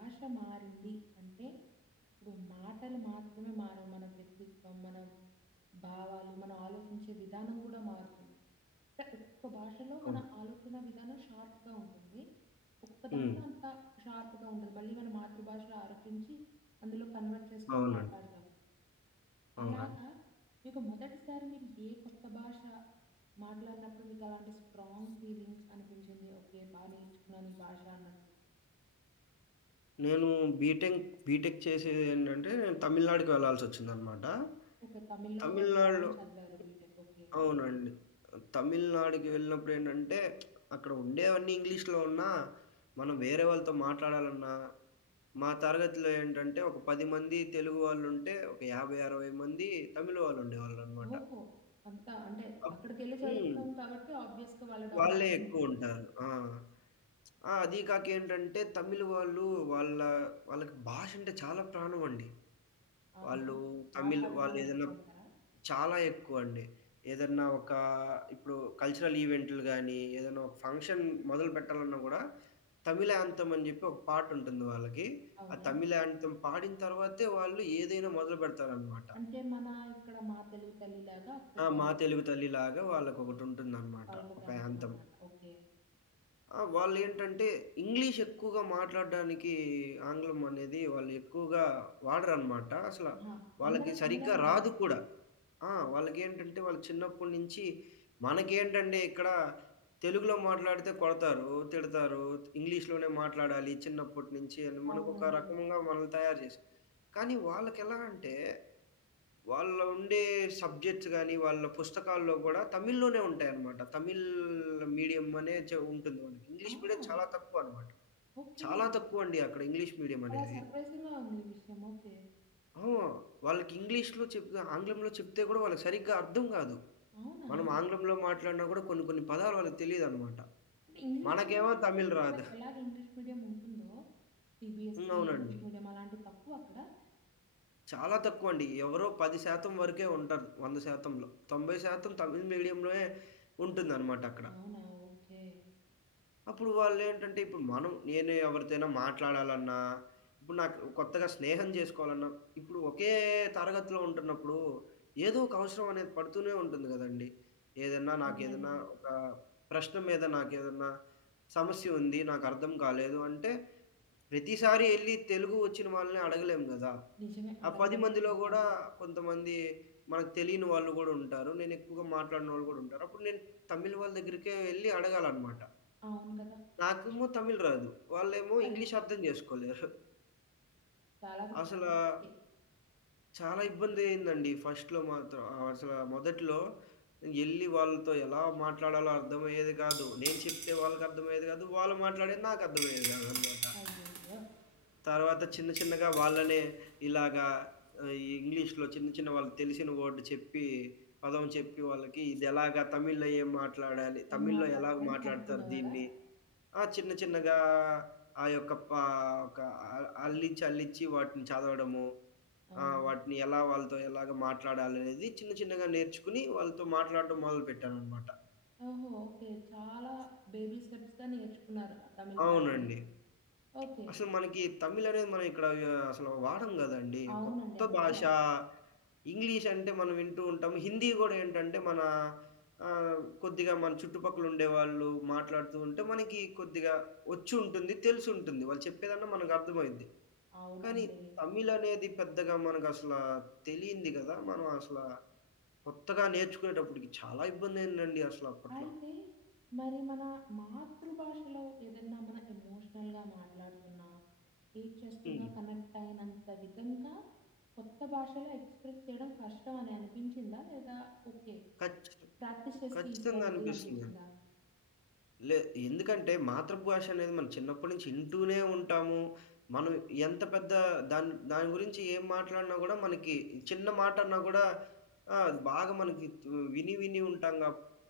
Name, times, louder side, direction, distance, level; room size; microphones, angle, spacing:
voice 1, 0.0-1.6 2.2-5.1 5.7-8.3 9.0-12.3 12.8-16.4 16.8-18.5 19.6-20.2 20.6-22.8 23.4-28.1 34.8-37.3 51.0-51.5 51.8-55.5 63.1-63.6 63.9-65.3 75.4-75.8 79.1-81.9 83.3-83.4 84.1-85.6 93.1-94.7 104.9-105.5 116.6-117.2 118.4-118.9 120.3-122.2 127.1-127.8 130.9-134.0 134.6-136.9 144.5-145.6 158.2-158.8 167.2-168.6 176.0-176.6 178.6-178.8 181.2-181.6 182.2-182.3 193.7-194.4 204.3-206.0 212.7-213.1 218.8-222.9 223.7-224.2 227.3-228.3 240.5-241.4 248.7-249.3 249.7-254.2 254.7-257.2 257.8-261.6 262.4-264.3, equal, 25° right, 2.1 m, -46 dB
voice 2, 13.1-13.4 17.7-18.1 19.6-20.0 30.0-34.6 35.4-36.2 37.3-38.0 38.3-40.5 40.7-42.6 43.0-44.7 45.3-51.1 52.6-52.8 53.2-53.7 54.9-56.7 57.4-62.4 63.2-65.0 65.6-66.7 67.0-72.3 72.8-75.2 75.5-79.2 81.6-85.0 86.5-93.2 93.6-95.1 95.6-97.9 98.2-99.6 100.0-106.6 107.1-108.6 109.4-117.9 118.6-120.6 122.7-126.9 127.5-130.5 131.2-132.5 135.0-135.6 137.9-143.3 143.6-144.6 146.5-150.1 150.4-154.8 155.2-157.4 157.8-159.4 159.7-161.0 161.5-163.7 164.3-167.0 167.6-169.8 170.1-173.4 173.7-175.7 176.8-179.9 181.5-182.2 183.3-186.8 187.2-193.8 195.0-206.1 206.7-208.1 208.4-212.2 212.7-218.4 222.4-223.1 224.1-227.4 227.8-228.7 229.3-232.4 232.8-240.1 240.8-241.1 241.4-245.2 245.9-248.9 255.2-255.5 261.8-262.3 262.9-264.1 265.4-274.9 275.3-277.8, left 6 dB, 80° left, 0.5 m, -34 dB
sound 1, 188.7-199.8, right 5 dB, 80° right, 1.8 m, -42 dB
14.0 x 9.8 x 6.4 m
head